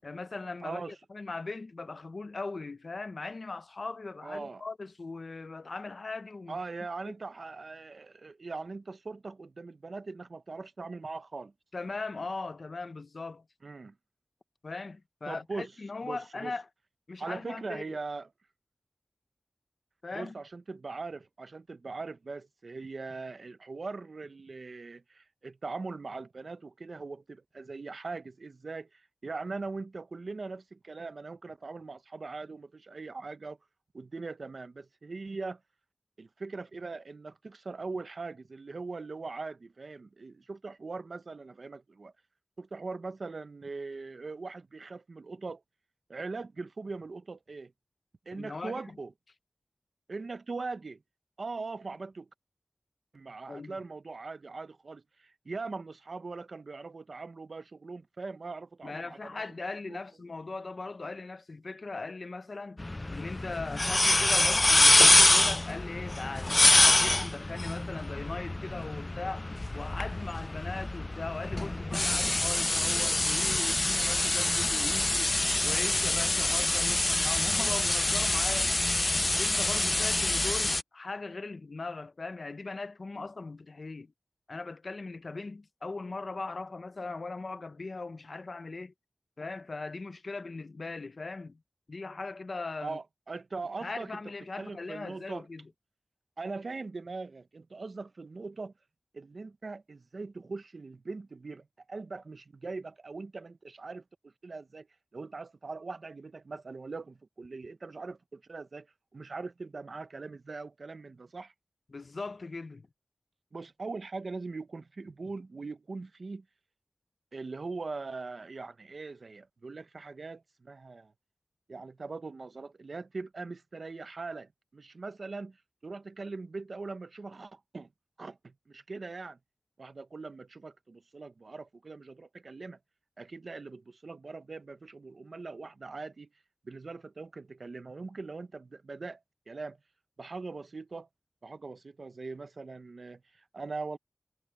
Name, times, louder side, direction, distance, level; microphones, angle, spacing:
voice 1, 0.0-0.8 1.1-6.6 11.7-13.4 14.6-16.7 17.1-17.8 20.0-20.3 48.3-48.8 53.5-53.8 58.8-62.8 63.1-75.3 75.6-78.7 79.1-84.1 84.5-88.9 89.4-91.6 91.9-93.0 93.8-95.7 111.9-112.9, left 3 dB, 80° left, 0.7 m, -39 dB
voice 2, 0.6-0.9 4.2-4.6 6.5-11.5 13.6-13.9 15.3-15.7 16.0-16.5 17.2-18.3 20.1-33.6 33.9-35.6 36.2-42.1 42.6-45.6 46.1-47.7 48.3-49.1 50.1-51.0 51.4-52.3 53.1-59.4 59.9-60.0 92.8-94.2 94.6-95.5 96.4-98.7 99.1-104.9 105.1-108.9 109.1-111.5 113.5-116.4 117.3-121.1 121.7-125.6 125.8-127.9 128.2-129.4 129.8-132.8 133.2-136.3 136.6-139.8 140.2-141.1 141.4-144.0, right 3 dB, 90° right, 0.8 m, -41 dB
sound 1, 62.8-80.8, left 2 dB, 40° left, 0.4 m, -26 dB
wide cardioid pair, 45°, 0 cm